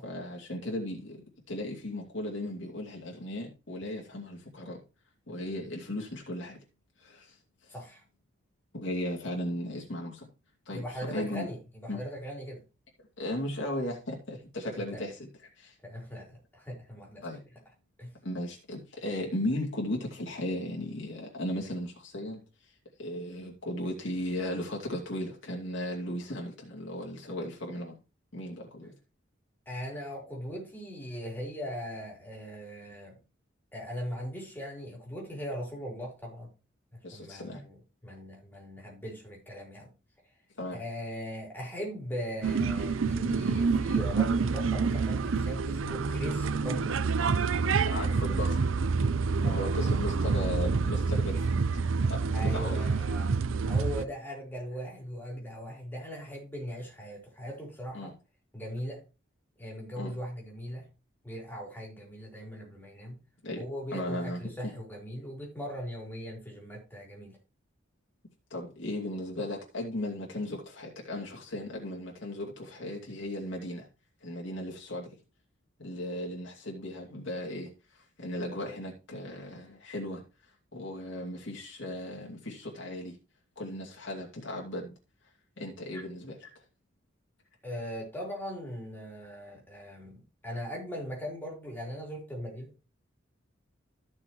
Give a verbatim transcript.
فعشان كده بي... تلاقي في مقولة دايما بيقولها الأغنياء ولا يفهمها الفقراء، وهي الفلوس مش كل حاجة. صح. وهي فعلا اسم على مستوى. طيب يبقى حضرتك سؤال غني، يبقى مم. حضرتك غني كده. آه، مش قوي يعني انت شكلك بتحسد. طيب ماشي. آه، مين قدوتك في الحياة؟ يعني آه، أنا مثلا شخصيا آه، قدوتي آه، لفترة طويلة كان آه، لويس هامilton اللي هو السواق الفورمولا واحد. مين بقى قدوتك؟ انا قدوتي هي آه، انا ما عنديش يعني قدوتي هي رسول الله طبعا، عشان بس ما السلام. ما ما ما نهبلش في الكلام يعني. تمام. آه، احب آه، في في راجل بشر تمام انسان اسمه كريس كولينز. عارف البطل هو اه اسمه مستر مستر جريفيث. آه، اللي هو ايوه هو ده ارجل واحد واجدع واحد، ده انا احب اني اعيش حياته. حياته بصراحه مم. جميله. آه، متجوز مم. واحده جميله، بيرقع حاجه جميله دايما قبل ما ينام، ايوه وبياكل اكل أنا صحي وجميل، وبيتمرن يوميا في جيمات جميله. طب ايه بالنسبة لك أجمل مكان زرته في حياتك؟ أنا شخصيا أجمل مكان زرته في حياتي هي المدينة المدينة اللي في السعودية، اللي اللي حسيت بيها بقى إيه، إن الأجواء هناك آه، حلوة، ومفيش آه، مفيش صوت عالي، كل الناس في حالها بتتعبد. أنت إيه بالنسبة لك؟ آه طبعا. آه آم، انا اجمل مكان برضو يعني انا زرت المدينه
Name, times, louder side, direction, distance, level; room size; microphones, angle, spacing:
voice 1, 0.0-4.8 5.3-6.6 7.0-7.4 7.6-7.7 8.7-10.3 10.7-11.5 11.9-12.0 13.2-15.8 17.2-17.4 18.2-22.7 23.0-27.9 28.3-28.9 37.0-37.6 40.6-40.8 47.9-48.6 49.4-51.8 52.1-52.9 57.9-58.1 60.0-60.2 63.4-63.6 63.9-64.7 68.5-73.9 74.2-75.2 75.8-83.2 83.6-84.9 85.6-86.5, left 1 dB, 70° left, 2.7 m, -36 dB
voice 2, 7.7-8.0 10.7-12.6 14.9-15.1 15.8-17.3 18.0-18.2 29.7-33.2 33.7-36.5 36.9-37.8 38.0-39.9 40.7-47.0 49.4-49.7 52.3-53.3 53.7-58.1 58.5-59.0 59.6-60.9 61.2-63.2 63.6-67.4 85.9-86.0 87.6-92.7, equal, 10° left, 4.0 m, -39 dB
sound 1, 42.4-54.0, right 4 dB, 80° right, 0.5 m, -27 dB
14.0 x 6.3 x 3.1 m
head